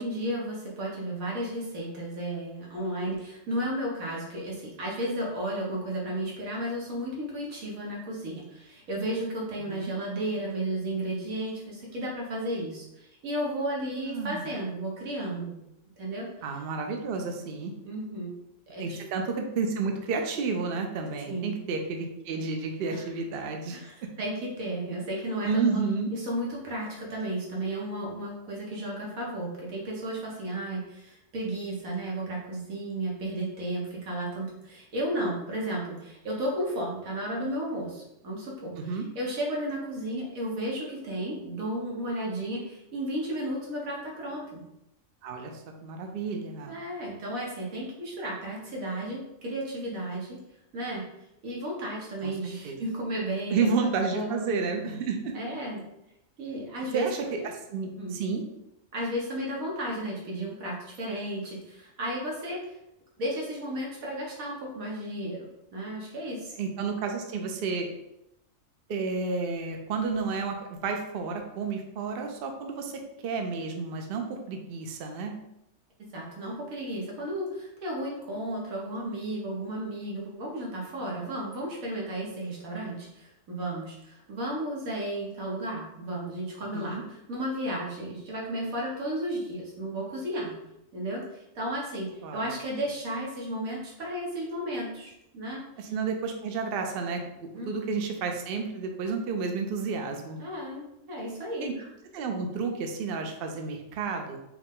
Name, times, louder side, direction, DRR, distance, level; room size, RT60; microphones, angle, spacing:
voice 1, 0.0-15.6 16.0-16.3 17.8-18.3 18.7-19.0 21.2-21.5 22.9-23.1 23.7-25.8 26.1-44.6 46.6-50.4 50.7-51.0 51.4-53.7 54.1-54.4 55.3-55.8 56.4-57.5 58.0-58.1 58.9-62.8 63.2-66.5 76.0-90.5 90.9-95.6 97.5-97.9 100.4-101.9, right 1 dB, 85° right, -3 dB, 1.6 m, -33 dB
voice 2, 14.0-14.5 16.4-17.7 18.8-23.8 25.4-26.1 38.8-39.1 45.2-46.7 52.2-52.3 52.6-52.8 53.5-55.3 56.9-58.4 66.6-67.9 68.9-72.9 73.2-75.3 86.7-87.0 92.2-92.5 95.8-100.4 101.6-101.7 102.1-104.4, right 4 dB, 60° right, 4 dB, 0.6 m, -31 dB
4.7 x 2.1 x 3.6 m, 0.85 s
omnidirectional pair, 1.4 m